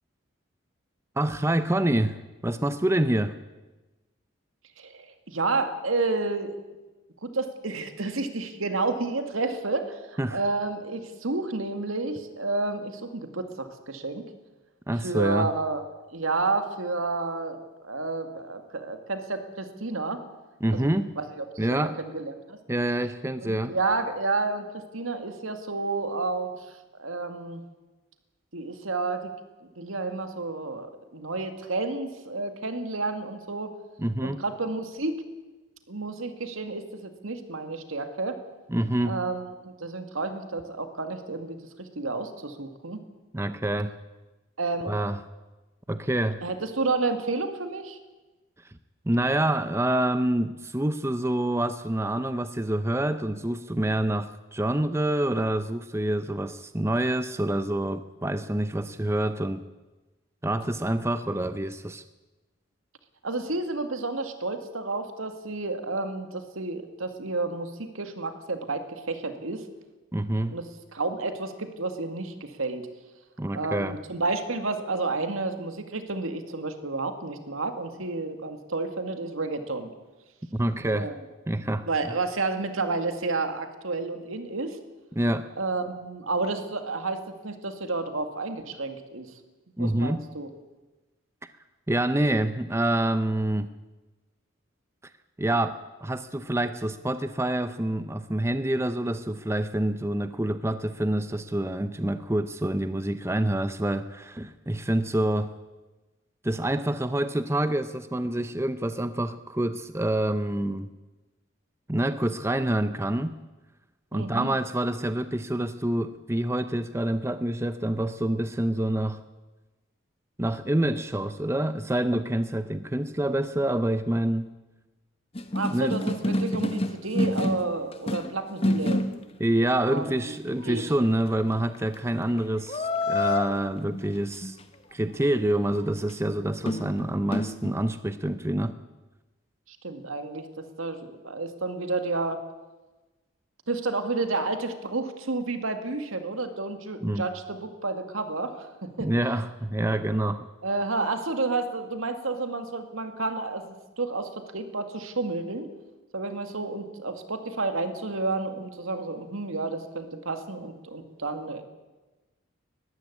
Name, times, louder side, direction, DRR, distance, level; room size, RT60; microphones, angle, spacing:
voice 1, 1.2-3.4 10.2-10.4 14.9-15.5 20.6-21.1 21.6-22.0 22.7-23.8 34.0-34.4 38.7-39.2 43.3-43.9 44.9-45.2 45.9-46.4 49.1-59.6 60.4-62.0 70.1-70.6 73.4-74.0 80.5-81.1 81.5-82.2 85.1-85.5 89.8-90.2 91.9-93.7 95.4-105.5 106.4-110.9 111.9-113.4 114.1-119.2 120.4-124.5 125.7-126.0 129.4-134.6 134.9-138.8 147.0-147.3 149.0-150.4, right 1 dB, 15° right, 11 dB, 0.6 m, -27 dB
voice 2, 4.8-6.6 7.2-14.2 15.0-15.8 16.1-17.6 17.8-20.2 20.7-20.8 21.2-22.6 23.4-26.6 27.0-27.6 28.5-29.3 29.6-33.7 34.2-35.2 35.9-38.4 39.1-43.0 44.6-44.9 46.4-48.0 63.2-69.6 70.5-72.9 73.5-79.9 80.9-81.2 81.9-84.8 85.6-89.3 89.8-90.5 114.1-114.5 125.5-129.0 129.9-130.3 130.6-130.8 139.7-142.4 143.7-149.1 150.6-155.7 156.1-161.6, right 3 dB, 85° right, 8 dB, 2.1 m, -30 dB
sound 1, 125.3-128.4 128.6-129.2 130.0-130.1 130.7-131.0 131.4-131.5 131.7-132.4 132.7-133.6 133.9-134.0 134.4-134.5 136.1-136.2 136.7-137.8, left 1 dB, 30° left, 1.1 m, -27 dB
21.0 x 14.5 x 8.5 m, 1.1 s
head